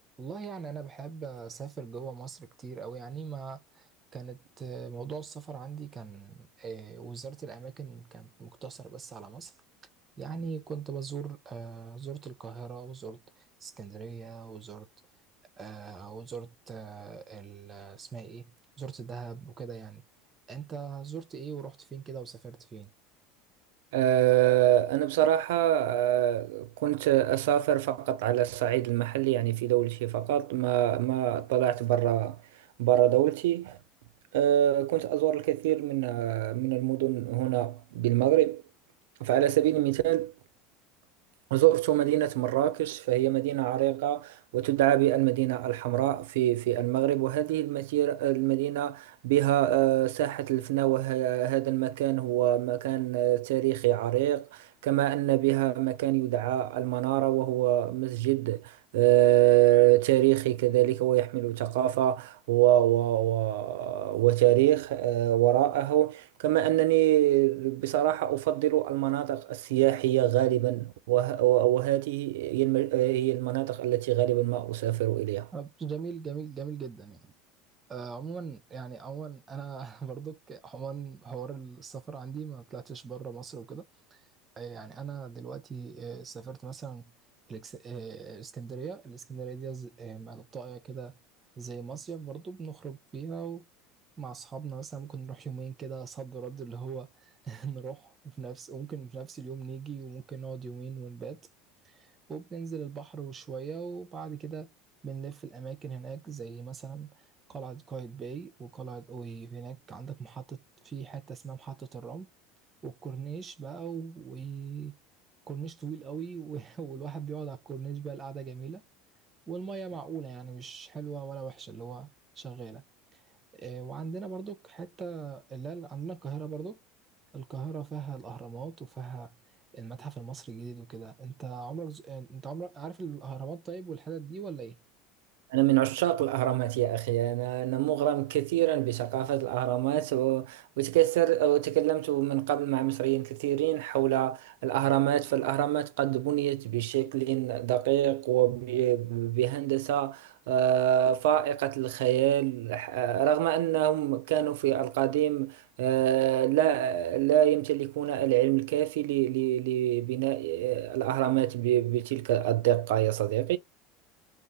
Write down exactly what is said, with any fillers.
والله يعني انا بحب اسافر جوه مصر كتير قوي، يعني ما كانت موضوع السفر عندي كان آه، وزارة الاماكن كانت مقتصرة بس على مصر. يعني كنت بزور آه، زرت القاهرة وزرت اسكندرية وزرت آه، وزرت آه، ال- اسمها ايه، زرت دهب وكده يعني. انت زرت ايه ورحت فين كده وسافرت فين؟ آه، أنا بصراحة آه، كنت أسافر فقط على الصعيد المحلي، يعني في دولتي فقط. ما ما طلعت برا برا دولتي. آه، كنت أزور الكثير من آه، من المدن هنا بالمغرب. فعلى سبيل المثال زرت مدينة مراكش، فهي مدينة عريقة وتدعى بالمدينة الحمراء في في المغرب. وهذه المسيرة المدينة بها آه، ساحة الفناء، وهذا المكان هو مكان آه، تاريخي عريق. كما أن بها مكان يدعى المنارة، وهو مسجد آه، تاريخي كذلك، ويحمل ثقافة و و و وتاريخ آه، وراءه. كما أنني بصراحة أفضل المناطق السياحية غالبا، وه- وهذه هي الم- هي المناطق التي غالبا ما أسافر إليها. آه، جميل جميل جميل جدا يعني. آه، عموما يعني عموما انا برضك عموما حوار السفر عندي ما طلعتش بره مصر وكده. آه، يعني انا دلوقتي آه، سافرت مثلا الإكس- آه، اسكندريه الاسكندريه دي ز- آه، منطقه كده زي مصيف برضو بنخرج فيها مع اصحابنا، مثلا ممكن نروح يومين كده صد رد اللي هو نروح في نفس وممكن في نفس اليوم نيجي، وممكن نقعد يومين ونبات، وبننزل البحر وشوية، وبعد كده بنلف الأماكن هناك زي مثلا قلعة قايتباي وقلعة، وهناك عندك محطة في حتة اسمها محطة الرمل والكورنيش بقى، وكورنيش طويل قوي و- والواحد بيقعد على الكورنيش بقى، القعدة جميلة والمية معقولة يعني مش حلوة ولا وحشة، اللي هو شغالة. آه، وعندنا برضو حتة اللي هي عندنا القاهرة برضو. القاهرة فيها الأهرامات وفيها المتحف المصري الجديد وكده. انت عمرك ز- انت عمرك عارف الأهرامات طيب والحتت دي ولا ايه؟ أنا من عشاق الأهرامات يا أخي. أنا أنا مغرم كثيرا بثقافة الأهرامات، و- وتكسر وتكلمت من قبل مع مصريين كثيرين حول الأهرامات. فالأهرامات قد بنيت بشكل دقيق وبهندسة فائقة الخيال، آه، رغم أنهم كانوا في القديم آه، لا لا يمتلكون العلم الكافي ل- ل- لبناء آه، الأهرامات ب- بتلك الدقة يا صديقي.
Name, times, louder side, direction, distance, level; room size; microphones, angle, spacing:
voice 1, 0.2-9.5 10.2-14.9 15.6-20.0 20.5-22.9 75.5-77.3 77.9-83.9 84.1-84.3 84.6-87.1 87.5-91.2 91.6-93.7 94.2-101.4 101.8-104.7 105.0-112.3 112.8-115.0 115.5-118.8 119.5-122.1 122.4-122.8 123.1-123.2 123.5-126.8 127.3-129.4 129.7-134.7, right 6 dB, 30° right, 0.7 m, -40 dB
voice 2, 23.9-32.4 32.8-33.8 34.3-38.6 39.2-40.3 41.5-75.5 135.5-163.6, right 14 dB, 80° right, 0.4 m, -25 dB
2.6 x 2.4 x 3.6 m
supercardioid pair, 95°, 0 cm